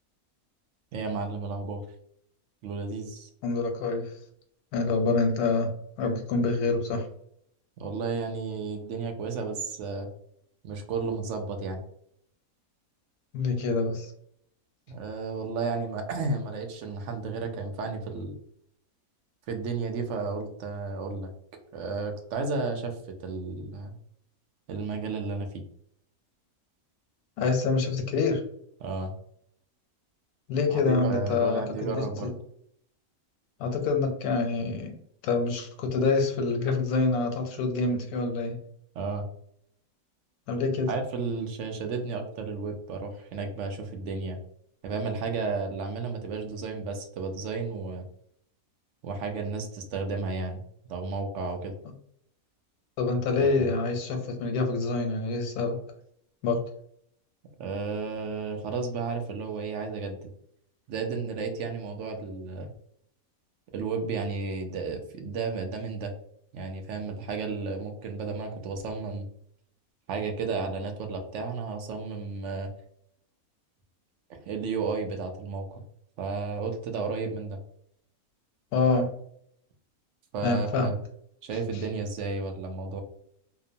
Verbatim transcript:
ايه يا معلم الاخبار؟ كله لذيذ. الحمد لله كويس. ايه الأخبار أنت؟ رب تكون بخير وصح. والله يعني الدنيا كويسه بس آه، مش كله متظبط يعني. ليه كده بس؟ أه والله يعني ما ما لقيتش ان حد غيرك ينفعني في ال... في الدنيا دي فقلت اقول لك. أه كنت عايز اشفت ال- المجال اللي انا فيه. عايز تعمل شفت كارير؟ اه ليه كده الواحد يا عم أنت؟ الواحد أعتقد يجرب لسه، برضه. أعتقد إنك يعني أنت مش كنت دايس في الجرافيك ديزاين، قطعت شوط جامد فيه ولا إيه؟ اه طب ليه كده؟ عارف ال- شددني اكتر الويب، اروح هناك بقى اشوف الدنيا. بعمل حاجه اللي اعملها ما تبقاش ديزاين بس، تبقى ديزاين و... وحاجه الناس تستخدمها يعني، لو موقع او كده. طب أنت ليه عايز تشفت من الجرافيك ديزاين؟ يعني إيه السبب؟ برضه. آه خلاص بقى عارف اللي هو ايه، عايز اجدد. زائد ان لقيت يعني موضوع ال- الويب يعني ده ده ده من ده. يعني فاهم الحاجة اللي ممكن بدل ما انا كنت بصمم حاجة كده اعلانات ولا بتاع، انا هصمم اليو اي بتاعة الموقع. فقلت ده قريب من ده. آه، أنا فاهم. فشايف الدنيا ازاي ولا الموضوع؟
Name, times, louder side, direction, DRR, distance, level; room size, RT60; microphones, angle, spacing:
voice 1, 0.9-1.8 2.6-3.3 7.8-10.1 10.6-11.8 14.9-18.3 19.5-21.3 21.7-24.0 24.7-25.6 28.8-29.1 30.7-32.3 38.9-39.2 40.9-44.4 44.8-48.0 49.0-50.6 50.9-51.8 53.4-53.7 57.6-60.3 60.9-62.7 63.7-66.1 66.5-69.3 70.1-72.7 74.3-75.8 76.2-77.6 80.3-80.9 81.4-83.0, right 4 dB, 65° right, 4 dB, 0.8 m, -33 dB
voice 2, 3.4-4.1 4.7-5.7 6.0-7.1 13.3-14.1 27.4-28.4 30.5-32.3 33.6-35.0 35.2-38.6 40.5-40.9 53.0-55.8 56.4-56.6 78.7-79.1 80.4-80.9, left 3 dB, 90° left, 4 dB, 1.1 m, -26 dB
2.8 x 2.1 x 2.6 m, 0.68 s
omnidirectional pair, 1.5 m